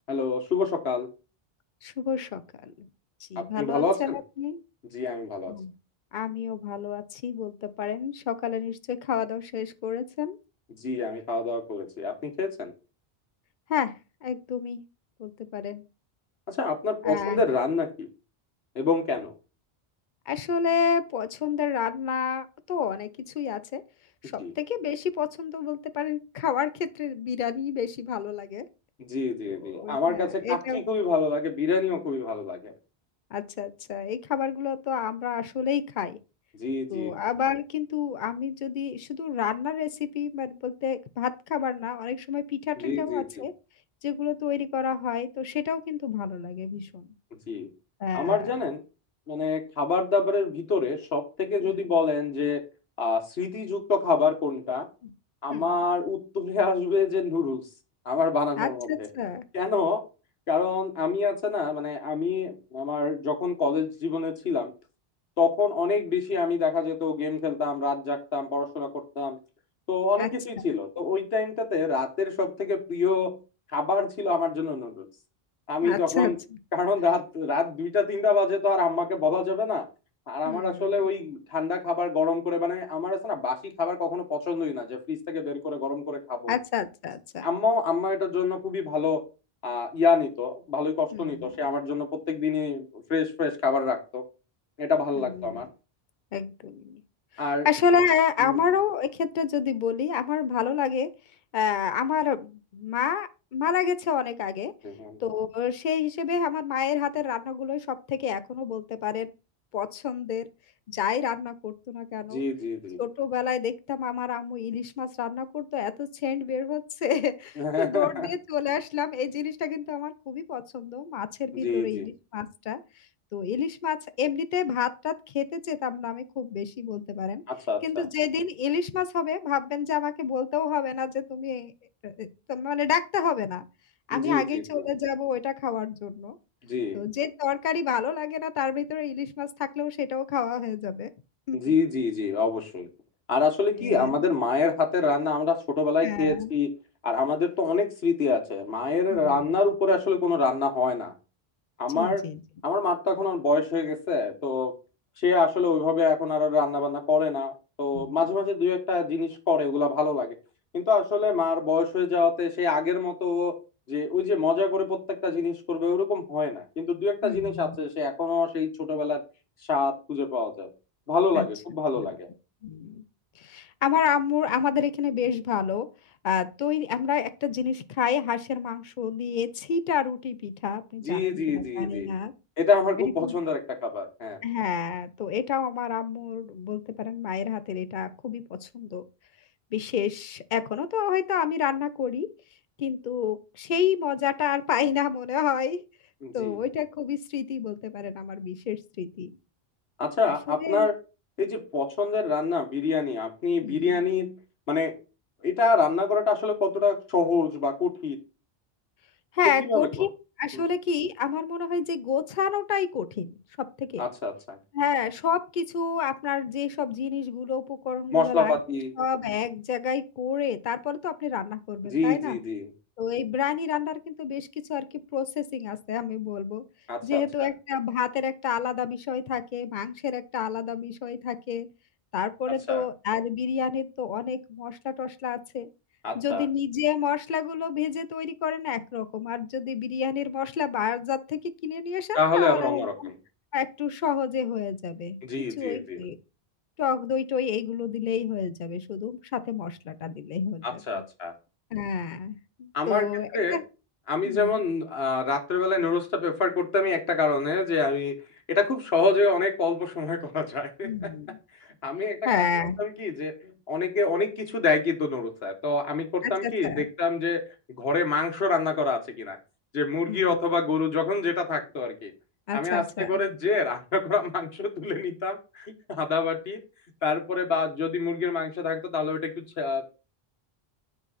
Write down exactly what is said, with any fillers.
Hello, শুভ সকাল। শুভ সকাল। জি, আপনি ভালো ভালো আছেন আছেন? আপনি? জি, আমি ভালো হুম। আছি। আমিও ভালো আছি বলতে পারেন। সকালে নিশ্চয়ই খাওয়া-দাওয়া শেষ করেছেন? জি, আমি খাওয়া-দাওয়া করেছি। আপনি খেয়েছেন? হ্যাঁ, একদমই বলতে পারেন। আচ্ছা, আপনার আ পছন্দের রান্না কি এবং কেন? আসলে পছন্দের রান্না তো অনেক কিছুই আছে। জি, সবথেকে বেশি পছন্দ বলতে পারেন খাওয়ার ক্ষেত্রে বিরিয়ানিই বেশি ভালো লাগে। জি, জি, জি। ও আমার হ্যাঁ, কাছে এটা কাচ্চি খুবই ভালো লাগে, বিরিয়ানিও খুবই ভালো লাগে। আচ্ছা, আচ্ছা। এই খাবারগুলো তো আমরা আসলেই খাই। জি, তো জি, জি। আবার কিন্তু আমি যদি শুধু রান্নার রেসিপি মানে বলতে ভাত খাবার না, অনেক সময় জি, পিঠা-টিঠাও জি, জি, আছে যেগুলো তৈরি করা হয়। তো সেটাও কিন্তু ভালো লাগে ভীষণ। জি। আমার হ্যাঁ, জানেন মানে খাবার-দাবারের ভিতরে সবথেকে হুম, যদি বলেন যে আ স্মৃতিযুক্ত খাবার কোনটা? হুম, হুম। আমার উত্তরে আসবে যে নুডলস আমার বানানোর আচ্ছা, মধ্যে। আচ্ছা। কেন? কারণ আমি আছে না মানে আমি আমার যখন কলেজ জীবনে ছিলাম, তখন অনেক বেশি আমি দেখা যেত গেম খেলতাম, রাত জাগতাম, পড়াশোনা করতাম। তো অনেক কিছুই আচ্ছা, ছিল। তো ওই টাইমটাতে রাতের সবথেকে প্রিয় খাবার ছিল আমার জন্য নুডলস। আমি আচ্ছা, যখন আচ্ছা। কারণ রাত রাত দুইটা তিনটা বাজে তো আর আম্মাকে বলা যাবে না। আর হুম, আমার হুম, আসলে হুম। ওই ঠান্ডা খাবার গরম করে মানে আমার আছে না বাসি খাবার কখনো পছন্দই না যে ফ্রিজ থেকে বের করে গরম করে খাবো। আচ্ছা, আচ্ছা, আচ্ছা। আম্মাও আম্মা এটার জন্য খুবই ভালো আ ইয়া নিত, ভালোই কষ্ট হুম, নিত। হুম, সে আমার জন্য প্রত্যেক দিনই ফ্রেশ, ফ্রেশ খাবার রাখতো। এটা ভাল লাগতো হুম। আমার। একদমই। আর আসলে হুম, আমারও এক্ষেত্রে যদি বলি, আমার ভালো লাগে অ্যা আমার মা মারা গেছে অনেক আগে। হুম, হুম, তো সেই হিসেবে আমার মায়ের হাতের রান্নাগুলোই সবথেকে এখনো বলতে পারেন পছন্দের। যাই রান্না করতো না কেন, জি, জি, জি। ছোটবেলায় দেখতাম আমার আম্মু ইলিশ মাছ রান্না করতো, এত সেন্ট বের হচ্ছে। তো দৌড় দিয়ে চলে আসলাম। এই জিনিসটা কিন্তু আমার খুবই পছন্দ। মাছের জি, ভিতরে জি। ইলিশ মাছটা। তো ইলিশ মাছ এমনিতে ভাত-টাত খেতে চেতাম না আমি খুব বেশি বলতে পারেন। আচ্ছা, আচ্ছা। কিন্তু যেদিন ইলিশ মাছ হবে ভাববেন যে আমাকে বলতেও হবে না যে তুমি এ এ এ মানে ডাকতে হবে না। আমি জি, জি, আগেই জি। চলে যাব ওইটা খাওয়ার জন্য। জি। তো যে তরকারি ভালো লাগে না তার ভেতরে ইলিশ মাছ থাকলেও সেটাও খাওয়া হয়ে যাবে। হুম, জি, হুম। জি, জি, অবশ্যই। আর আসলে কি এ আমাদের মায়ের হাতের রান্না আমরা ছোটবেলায় হ্যাঁ, খেয়েছি। আর আমাদের তো অনেক স্মৃতি আছে। মায়ের হুম। রান্নার উপরে আসলে কোন রান্না হয় না। জি, আমার, জি, জি। আমার মার তো এখন অনেক বয়স হয়ে গেছে। তো সে আসলে ওইভাবে এখন আর রান্না-বান্না করে না। তো মাঝে, মাঝে দুই এক টা জিনিস করে ওগুলা ভালো লাগে। কিন্তু আসলে মার বয়স হয়ে যাওয়াতে সে আগের মতো যে ওই যে মজা করে প্রত্যেকটা জিনিস করবে ওরকম হয় না। কিন্তু দুই এক টা হুম, জিনিস হুম। আছে সে এখনো সেই ছোটবেলার স্বাদ খুঁজে পাওয়া যায়। ভালো লাগে, আচ্ছা, খুব ভালো আচ্ছা। লাগে। হুম। আমার আম্মুর আমাদের এখানে বেশ ভালো। আ তৈরি আমরা একটা জিনিস খাই হাঁসের মাংস দিয়ে ছিটা রুটি পিঠা। আপনি জি, জানেন জি, কিনা জি, জানি জি। না। এটা আমার খুব এরকম পছন্দের একটা খাবার। হ্যাঁ। হ্যাঁ, তো এটাও আমার আম্মুর বলতে পারেন মায়ের হাতের এটা খুবই পছন্দ। বিশেষ এখনো তো হয়তো আমি রান্না করি। কিন্তু সেই মজাটা আর পাই না মনে হয়। তো জি। ওইটা খুবই স্মৃতি বলতে পারেন আমার বিশেষ স্মৃতি। আচ্ছা, আসলে আপনার এই যে পছন্দের রান্না বিরিয়ানি, আপনি হুম, হুম। বিরিয়ানির মানে এটা রান্না করাটা আসলে কতটা সহজ বা কঠিন? তো হ্যাঁ, কিভাবে কঠিন করেন? হুম, আসলে কি আমার মনে হয় যে গোছানোটাই কঠিন সবথেকে। আচ্ছা, আচ্ছা। হ্যাঁ, সবকিছু আপনার যেসব জিনিসগুলো উপকরণগুলো লাগবে মসলাপাতি সব এক জায়গায় করে তারপরে তো আপনি রান্না করবেন, জি, তাই না? জি, জি। তো এই বিরিয়ানি রান্নার কিন্তু বেশ কিছু আরকি প্রসেসিং আছে আমি বলব। আচ্ছা, যেহেতু আচ্ছা। একটা ভাতের একটা আলাদা বিষয় থাকে, মাংসের একটা আলাদা বিষয় থাকে। তারপরে আচ্ছা, তো আর বিরিয়ানির তো অনেক মসলা-টসলা আছে। আচ্ছা। যদি নিজে মসলাগুলো ভেজে তৈরি করেন একরকম। আর যদি বিরিয়ানির মসলা বাজার থেকে কিনে নিয়ে আসেন তাহলে আবার তাহলে হয়তো অন্যরকম। একটু সহজে হয়ে যাবে। জি, কিছু জি, ওই জি। এ টক দই-টই এইগুলো দিলেই হয়ে যাবে শুধু সাথে মসলাটা দিলেই হয়ে আচ্ছা, যাবে। আচ্ছা। হ্যাঁ, তো আমার ক্ষেত্রে এটা আমি হুম, যেমন আ রাত্রে বেলায় নুডলসটা প্রেফার করতামই একটা কারণে যে আমি এটা খুব সহজে অনেক অল্প সময়ে করা যায়। হুম, হুম। আমি একটা কাজ হ্যাঁ, করতাম কি যে অনেকে অনেক কিছু দেয় কিন্তু নুডলসে। তো আমি করতাম আচ্ছা, কি আচ্ছা। দেখতাম যে ঘরে মাংস রান্না করা আছে কিনা। যে মুরগি হুম, অথবা গরু যখন যেটা থাকতো আরকি। আমি আচ্ছা, আস্তে আচ্ছা। করে যেয়ে রান্না করা মাংস তুলে নিতাম আধা বাটি। তারপরে বা যদি মুরগির মাংস থাকতো তাহলে ওইটা একটু ছা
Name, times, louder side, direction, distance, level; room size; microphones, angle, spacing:
voice 1, 0.1-1.1 3.5-4.2 4.9-5.5 10.8-12.7 16.5-18.1 18.7-19.3 24.4-24.5 29.0-32.7 36.6-37.1 42.8-43.4 47.5-47.7 48.1-48.8 49.3-52.6 53.0-54.9 55.4-57.6 58.0-59.1 59.5-60.0 60.5-64.7 65.4-69.4 69.9-73.4 73.7-75.1 75.7-76.3 76.7-79.8 80.3-86.5 87.4-89.2 89.6-94.2 94.8-95.7 97.4-97.7 98.4-98.6 104.8-105.2 112.3-113.0 117.6-118.3 121.5-122.1 127.5-128.1 134.1-134.9 136.7-137.0 141.5-142.9 143.3-146.7 147.0-151.1 151.8-152.2 152.6-154.7 155.2-157.5 157.8-160.4 160.7-163.5 163.9-169.2 169.7-170.7 171.1-172.3 181.0-182.1 182.6-184.4 196.2-196.6 200.0-200.9 201.4-204.3 204.7-204.9 205.4-208.2 209.6-209.9 210.5-210.6 214.0-214.6 218.1-218.9 221.9-222.7 226.9-227.5 232.7-232.8 236.0-236.5 242.1-243.1 245.2-246.1 250.6-251.3 252.7-253.1 253.3-253.6 254.1-258.1 258.5-260.9 261.8-262.4 262.8-267.4 267.8-269.4 269.7-272.1 272.5-276.6 277.0-279.8, left 4 dB, 75° left, 1.5 m, -26 dB
voice 2, 1.8-2.9 3.3-4.6 5.5-5.7 6.1-10.4 13.7-13.9 14.2-14.8 15.2-15.8 17.0-17.4 20.3-23.8 24.2-28.6 29.5-30.8 33.3-36.2 36.9-43.5 44.0-47.2 48.0-48.5 51.6-51.8 55.0-55.1 55.5-55.8 58.6-59.4 70.2-70.3 70.7-70.8 75.8-76.6 80.4-81.0 86.5-87.5 91.1-91.6 95.1-95.6 96.3-97.0 97.6-101.1 101.5-104.7 105.2-109.3 109.7-110.5 110.9-112.4 113.0-122.8 123.3-127.4 127.8-131.7 132.0-133.7 134.1-136.4 136.9-141.1 141.5-141.7 143.8-144.3 146.0-146.5 149.1-149.5 151.9-152.4 157.9-158.2 167.2-167.8 171.3-171.5 172.0-172.1 172.6-173.0 173.4-175.9 176.2-182.3 183.0-183.3 184.4-189.0 189.7-192.3 192.8-195.8 196.3-199.3 200.3-200.9 203.6-204.0 209.3-210.1 210.4-213.3 213.6-214.0 214.7-218.6 219.0-222.4 223.0-224.9 225.1-226.6 227.0-231.7 232.1-235.7 236.1-243.1 243.5-246.2 246.8-250.8 251.7-253.6 254.2-254.6 260.8-261.4 262.3-262.8 266.2-266.9 270.1-270.4 272.5-273.2, left 8 dB, 55° left, 0.7 m, -29 dB
10.0 x 4.0 x 4.0 m
omnidirectional pair, 1.0 m